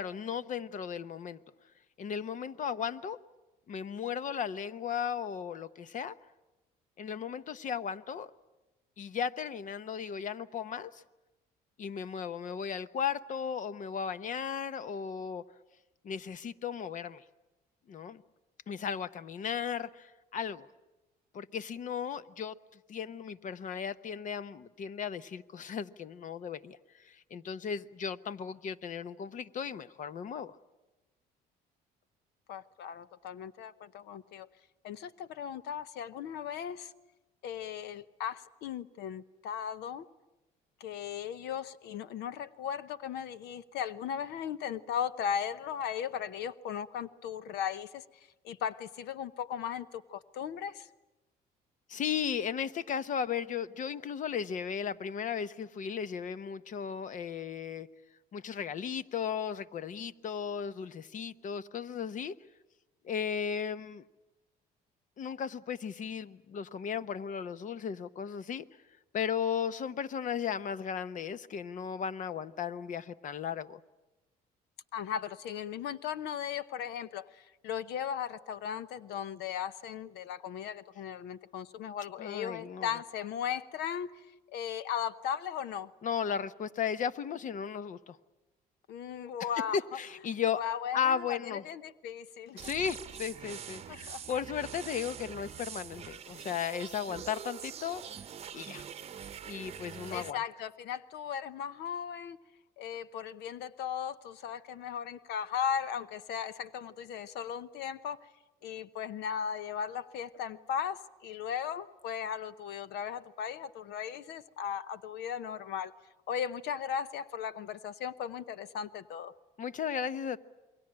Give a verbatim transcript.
pero no dentro del momento. En el momento aguanto, me muerdo la lengua o lo que sea. En el momento sí aguanto y ya terminando digo, ya no puedo más y me muevo. Me voy al cuarto o me voy a bañar o necesito moverme, ¿no? Me salgo a caminar, algo. Porque si no, yo tiendo, mi personalidad tiende a, tiende a decir cosas que no debería. Entonces yo tampoco quiero tener un conflicto y mejor me muevo. Pues claro, totalmente de acuerdo contigo. Entonces te preguntaba si alguna vez eh, has intentado que ellos, y no, no recuerdo qué me dijiste, ¿alguna vez has intentado traerlos a ellos para que ellos conozcan tus raíces y participen un poco más en tus costumbres? Sí, en este caso, a ver, yo, yo incluso les llevé, la primera vez que fui, les llevé mucho, eh, muchos regalitos, recuerditos, dulcecitos, cosas así. Eh, nunca supe si sí los comieron, por ejemplo, los dulces o cosas así, pero son personas ya más grandes que no van a aguantar un viaje tan largo. Ajá, pero si en el mismo entorno de ellos, por ejemplo, los llevas a restaurantes donde hacen de la comida que tú generalmente consumes o algo, Ay, ellos están, no. ¿se muestran eh, adaptables o no? No, la respuesta es, ya fuimos y no nos gustó. Mm, wow. Y yo, wow, bueno, ah, bueno. Es bien difícil. Sí, sí, sí, sí. Por suerte te digo que no es permanente, o sea, es aguantar tantito y ya. Y pues uno Exacto, aguanta. Al final tú eres más joven. Eh, por el bien de todos, tú sabes que es mejor encajar, aunque sea exacto como tú dices, es solo un tiempo, y pues nada, llevar la fiesta en paz y luego pues a lo tuyo, otra vez a tu país, a tus raíces, a, a tu vida normal. Oye, muchas gracias por la conversación, fue muy interesante todo. Muchas gracias a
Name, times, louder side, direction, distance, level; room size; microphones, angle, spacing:
voice 1, 0.0-1.4 2.0-3.2 3.7-6.1 7.0-8.3 9.0-11.0 11.8-15.4 16.0-17.2 17.9-18.2 18.7-20.7 21.3-22.5 22.9-30.6 51.9-57.9 58.3-62.3 63.0-64.0 65.2-68.6 69.1-73.8 82.2-82.9 86.0-88.2 89.7-90.6 90.9-91.6 92.5-98.0 98.5-98.8 99.5-100.4 119.6-120.4, left 7 dB, 50° left, 0.9 m, -35 dB
voice 2, 32.5-34.5 34.8-36.9 37.4-40.1 40.8-48.0 48.4-50.9 74.9-84.1 84.5-85.9 88.9-89.8 90.5-92.8 93.9-94.2 100.1-102.4 102.8-108.2 108.6-115.9 116.3-119.3, left 8 dB, 80° left, 0.8 m, -37 dB
sound 1, 92.6-100.3, right 8 dB, 40° right, 0.9 m, -44 dB
28.0 x 22.0 x 8.8 m
cardioid pair, 110°, 17 cm